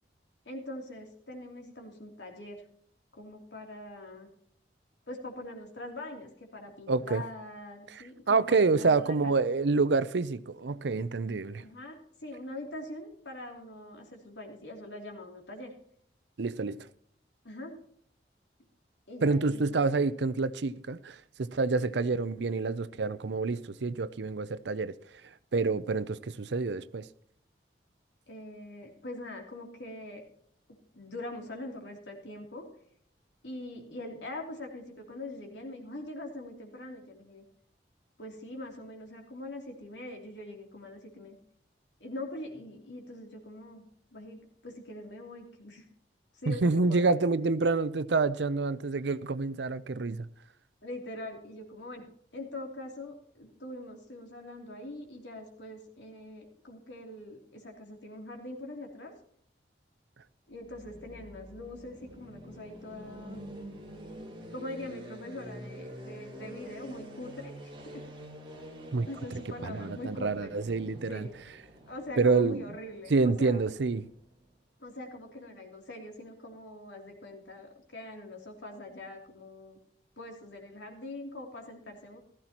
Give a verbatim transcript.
Entonces tenemos, necesitamos un taller como para, pues para poner nuestras vainas, que para Ok. pintar, ¿sí? Ah, Que ok, para o sea, ponerlo como acá. el lugar físico. Ok, entendible. Ajá, sí, una habitación para uno hacer sus vainas y eso lo llama uno taller. Listo, listo. Ajá, y Pero ya. entonces tú estabas ahí con la chica, se está- ya se cayeron bien y las dos quedaron como listos. Sí, yo aquí vengo a hacer talleres. Pero, pero entonces, ¿qué sucedió después? Eh, pues nada, como que duramos hablando el resto de tiempo y, y él, ah, pues al principio cuando yo llegué, él me dijo, ay, llegaste muy temprano. Y yo le dije, pues sí, más o menos, era como a las siete y media. Yo, yo llegué como a las siete y media. Y no, pues, y, y entonces yo como, bajé, pues si quieres me voy. que- Sí, o sea, como Llegaste muy temprano, te estaba echando antes de que comenzara, qué risa. literal. Y yo como, bueno, en todo caso, tuvimos, estuvimos hablando ahí y ya después, eh, como que el- esa casa tiene un jardín por hacia atrás. Y entonces tenían unas luces y como una cosa ahí toda, como diría mi profesora de, de, de video, muy cutre. Muy Esa es cutre, su qué palabra, palabra muy tan rara, cutre. sí, literal. Sí, o sea, Pero como muy el- sí, horrible. O entiendo, sea, sí. o sea, como que no era algo serio, sino como, haz de cuenta, que eran unos sofás allá como puestos en el jardín, como para sentarse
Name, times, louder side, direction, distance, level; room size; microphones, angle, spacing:
voice 1, 0.4-2.6 3.1-4.3 5.1-9.3 11.6-15.7 17.4-17.8 19.1-19.8 28.3-30.2 30.9-32.7 33.4-37.4 38.2-41.4 42.0-43.8 44.1-45.8 46.3-47.0 50.8-52.0 52.3-59.1 60.5-63.4 64.5-68.0 69.1-70.5 71.1-71.3 71.9-73.6 74.8-79.8 80.2-82.2, left 1 dB, 80° left, 3.1 m, -43 dB
voice 2, 6.9-7.2 7.9-11.6 16.4-16.8 19.2-24.9 25.2-27.1 46.5-50.3 68.9-69.1 69.6-71.3 72.2-72.7 73.1-74.1, right 3 dB, 75° right, 0.6 m, -28 dB
sound 1, 60.5-74.4, equal, 25° right, 2.6 m, -47 dB
15.5 x 14.0 x 2.9 m
head